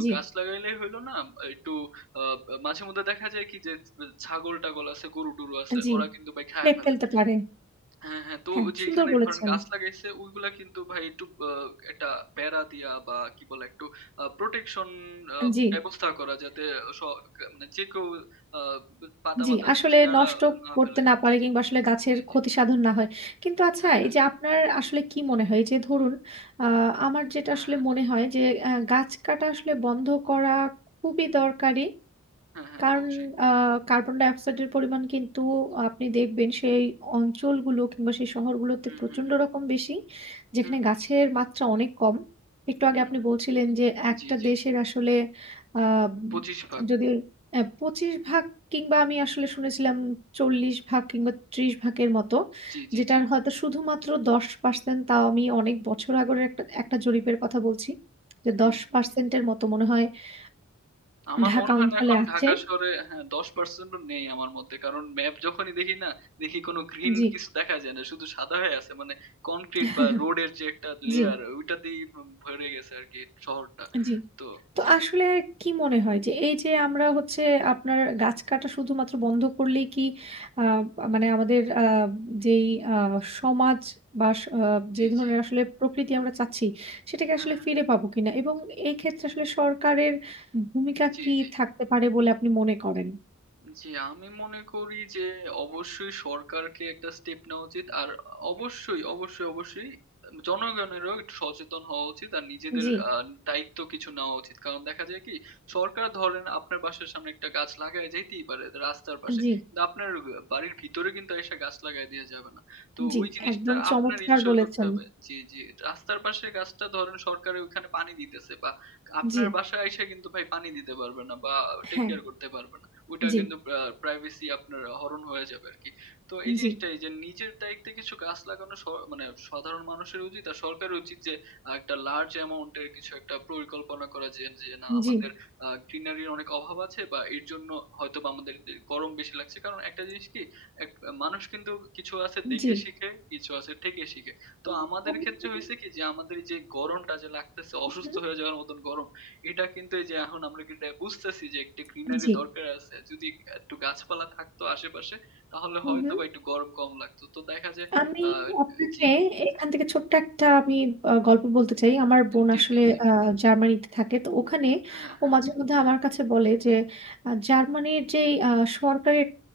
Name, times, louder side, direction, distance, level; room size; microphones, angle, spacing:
voice 1, 0.0-6.9 8.0-19.7 20.0-21.0 22.1-22.2 23.8-24.0 27.5-27.8 32.5-33.1 38.9-39.4 40.6-40.8 42.9-43.1 44.1-44.5 46.3-46.8 52.7-53.2 58.6-58.8 61.3-74.9 85.0-85.3 87.4-87.7 91.1-91.5 93.6-100.0 100.2-109.4 109.7-122.7 123.1-135.3 135.6-155.2 155.5-157.9 158.2-158.5 158.9-159.1 162.5-162.8 164.9-165.3, right 4 dB, 80° right, 1.9 m, -34 dB
voice 2, 5.7-6.0 6.6-7.4 8.6-9.6 15.4-15.8 19.4-30.7 31.0-31.9 32.8-42.2 42.8-46.4 46.8-47.2 47.5-48.4 48.7-57.9 58.4-60.5 61.4-62.6 67.0-67.3 69.8-70.2 71.1-71.3 73.9-74.2 74.8-93.2 102.7-103.0 109.3-109.6 113.0-115.0 119.2-119.5 122.0-122.2 123.2-123.5 126.4-126.8 134.9-135.2 142.4-142.8 144.7-145.2 148.0-148.1 152.1-152.4 155.8-156.2 157.9-169.2, right 1 dB, 30° right, 1.4 m, -24 dB
14.0 x 9.5 x 6.5 m
head